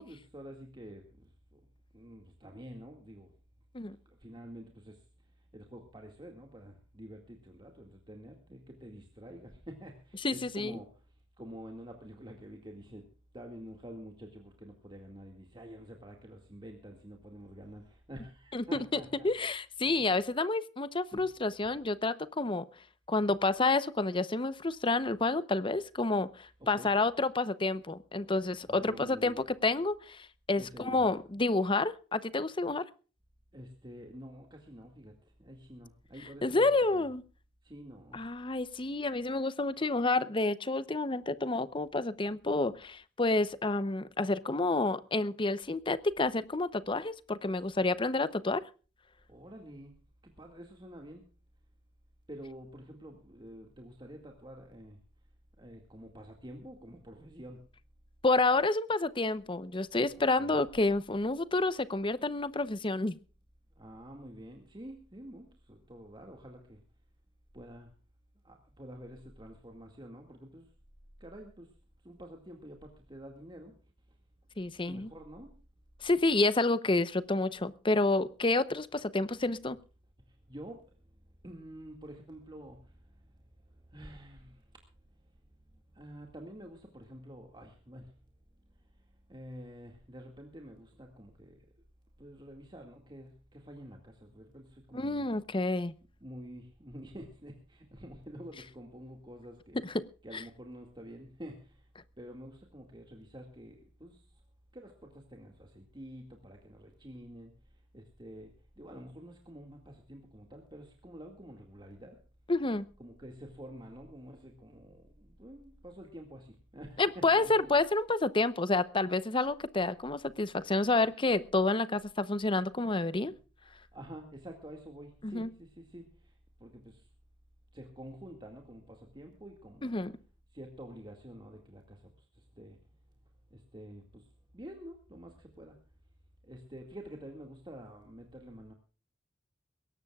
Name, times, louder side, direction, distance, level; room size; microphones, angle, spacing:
voice 1, 0.0-1.6 1.9-3.3 4.1-5.0 5.5-10.9 11.4-13.1 13.3-19.3 19.8-20.0 21.1-21.3 21.6-21.7 26.7-26.9 28.7-29.4 30.6-31.1 33.5-37.1 37.6-38.2 47.5-47.6 49.3-50.0 50.2-51.3 52.3-55.0 55.6-57.6 60.2-60.6 63.7-66.8 67.5-67.9 68.4-70.7 71.2-71.7 72.0-73.7 74.9-75.5 80.5-80.8 81.4-82.9 83.9-84.6 86.0-88.1 89.3-91.6 92.2-95.3 96.2-99.8 100.2-101.8 102.2-104.2 104.7-107.5 107.9-108.5 108.8-112.2 113.0-117.7 123.9-126.1 126.6-127.0 127.7-130.0 130.5-132.0 132.6-132.8 133.5-134.2 134.5-135.8 136.4-138.7, equal, 25° right, 2.1 m, -48 dB
voice 2, 10.2-10.8 18.5-22.6 23.1-32.8 36.4-37.2 38.1-48.6 58.2-63.2 74.6-75.1 76.0-79.8 94.9-95.9 99.8-100.0 112.5-112.9 117.0-123.3 125.2-125.5 129.8-130.1, left 2 dB, 25° left, 0.8 m, -29 dB
22.0 x 18.0 x 2.4 m
head